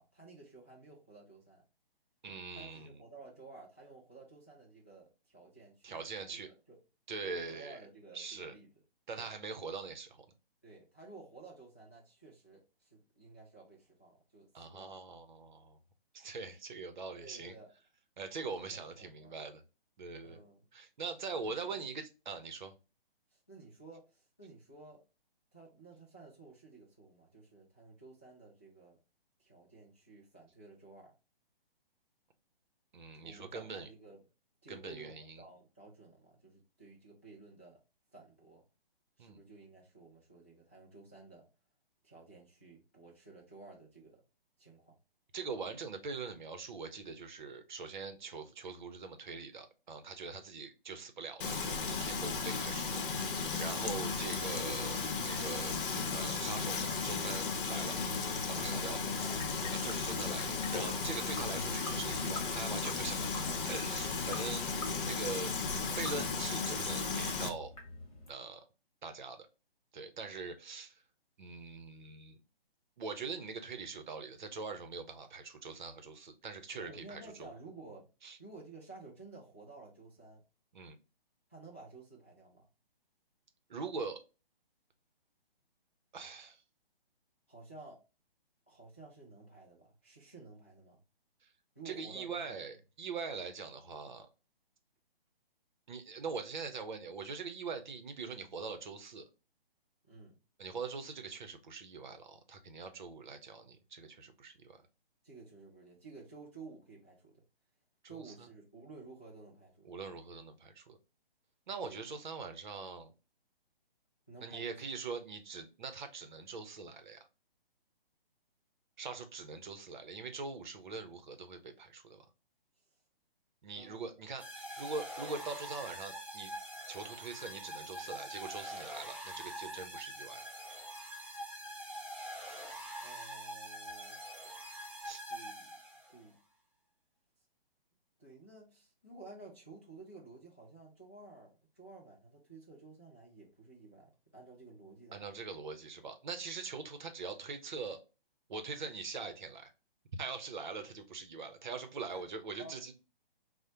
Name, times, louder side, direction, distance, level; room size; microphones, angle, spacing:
voice 1, 0.0-1.6 2.5-6.0 6.3-6.8 7.2-8.7 9.2-9.4 10.6-15.0 17.2-17.7 18.4-19.4 20.2-20.6 21.4-21.9 23.3-25.0 25.5-29.0 29.4-31.1 33.2-34.2 34.6-37.8 38.1-38.6 39.2-41.5 42.0-44.2 44.6-44.9 58.6-59.6 76.8-78.0 78.4-80.4 81.5-82.7 87.5-88.0 88.7-91.0 91.8-92.6 100.1-100.3 105.2-107.3 108.1-109.9 111.8-112.0 114.3-114.8 123.7-124.1 133.0-134.2 135.3-135.7 136.1-136.4 138.2-145.3 152.1-152.2 152.6-152.8, right 3 dB, 15° left, 0.3 m, -53 dB
voice 2, 2.2-2.9 5.8-6.5 7.1-7.8 8.1-8.5 9.1-10.3 14.5-15.8 16.1-17.5 18.2-19.6 20.0-20.4 20.7-22.7 32.9-33.9 34.7-35.4 39.2-39.4 45.3-55.7 56.1-58.0 58.5-59.0 59.8-64.8 65.1-65.6 66.0-67.7 68.3-68.6 69.0-69.5 69.9-71.0 71.4-72.4 73.0-77.5 78.2-78.4 80.7-81.0 83.7-84.2 86.1-86.6 91.8-94.3 95.9-99.3 100.6-104.8 108.0-108.3 109.8-111.0 111.7-113.1 114.4-117.3 119.0-122.2 123.6-126.5 126.9-130.5 135.0-135.2 145.1-148.0 148.5-149.7 150.2-153.0, right 4 dB, 50° right, 0.7 m, -43 dB
Frying (food), 51.4-67.5, left 4 dB, 60° left, 0.8 m, -35 dB
sound 1, 59.3-68.3, left 2 dB, 35° left, 1.1 m, -47 dB
sound 2, 124.4-136.2, equal, 5° right, 2.0 m, -45 dB
4.6 x 2.1 x 2.8 m
hypercardioid pair, 155°, 30 cm